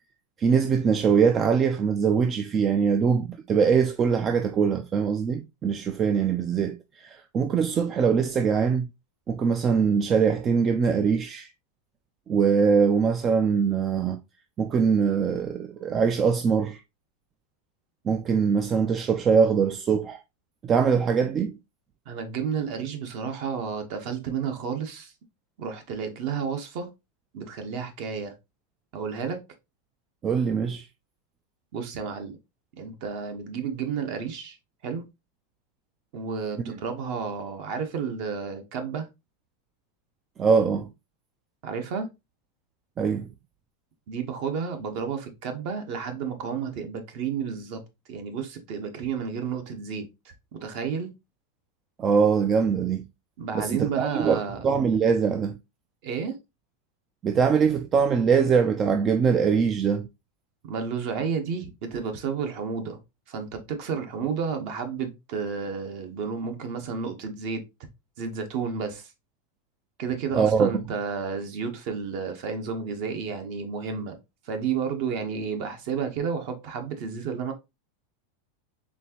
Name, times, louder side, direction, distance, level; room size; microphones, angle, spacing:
voice 1, 0.4-6.8 7.0-8.9 9.3-11.5 12.3-14.2 14.6-16.8 18.1-20.2 20.6-21.6 30.2-30.9 40.4-40.9 43.0-43.3 52.0-53.0 53.5-55.6 57.2-60.1 70.3-70.8, right 6 dB, 25° right, 0.3 m, -22 dB
voice 2, 22.1-25.1 25.6-26.9 27.3-28.3 28.9-29.4 31.7-32.4 32.8-34.6 34.8-35.1 36.1-39.1 41.6-42.1 44.1-47.8 48.1-51.1 53.4-54.6 56.0-56.4 60.6-63.0 63.3-67.6 68.2-69.1 70.0-74.2 74.4-77.5, right 6 dB, 50° right, 1.0 m, -31 dB
4.3 x 3.4 x 2.8 m
supercardioid pair, 150°, 0 cm